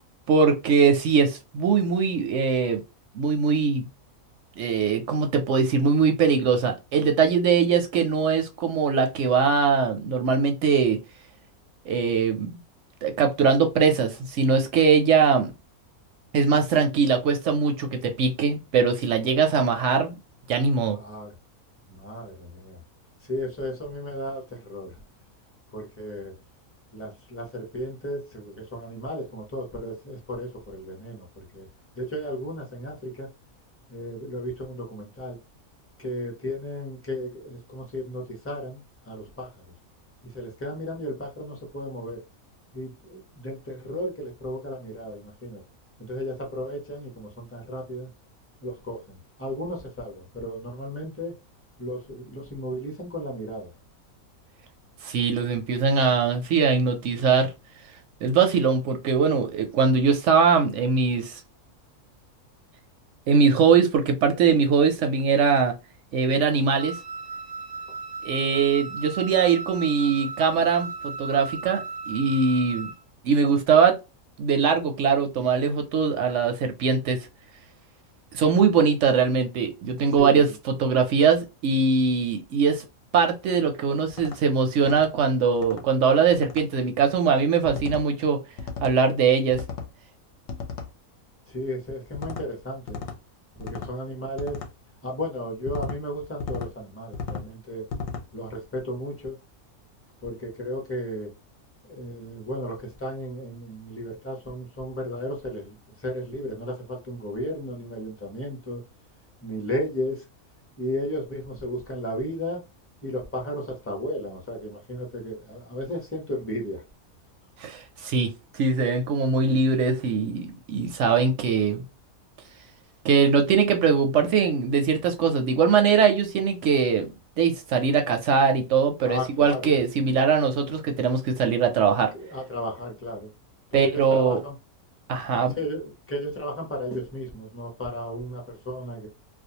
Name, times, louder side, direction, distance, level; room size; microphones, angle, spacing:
voice 1, 0.3-2.8 3.1-3.9 4.6-11.0 11.9-12.6 13.0-15.5 16.3-20.1 20.5-21.0 55.0-57.5 58.2-61.4 63.3-65.7 66.1-67.0 68.2-72.9 73.2-74.0 74.4-77.2 78.3-82.8 83.1-88.4 88.8-89.6 117.6-118.3 118.5-121.8 123.0-127.1 127.4-132.1 133.7-134.4 135.1-135.5, right 5 dB, 65° right, 0.8 m, -21 dB
voice 2, 20.9-21.3 21.9-22.8 23.3-25.0 25.7-26.4 26.9-31.7 32.0-33.3 33.9-35.4 36.0-39.5 40.2-42.2 42.7-45.6 46.0-48.1 48.6-51.4 51.8-53.7 80.1-80.5 91.5-93.0 93.6-94.6 95.0-97.9 98.3-99.4 100.2-101.3 101.9-108.8 109.4-110.2 110.8-112.6 113.0-116.8 129.0-129.8 132.1-133.3 133.7-134.5 135.6-139.1, equal, 15° left, 0.6 m, -34 dB
Wind instrument woodwind instrument, 66.8-73.0, right 4 dB, 90° right, 1.1 m, -36 dB
sound 1, 84.1-84.4 84.8-85.1 85.6-85.8 86.3-86.6 87.7-88.1 88.6-89.0 89.5-89.9 90.5-90.9 92.1-92.5 92.9-93.2 93.6-93.9 94.4-94.7 95.7-96.0 96.4-96.7 97.1-97.5 97.9-98.3, left 5 dB, 70° left, 0.9 m, -35 dB
2.5 x 2.2 x 2.7 m
omnidirectional pair, 1.5 m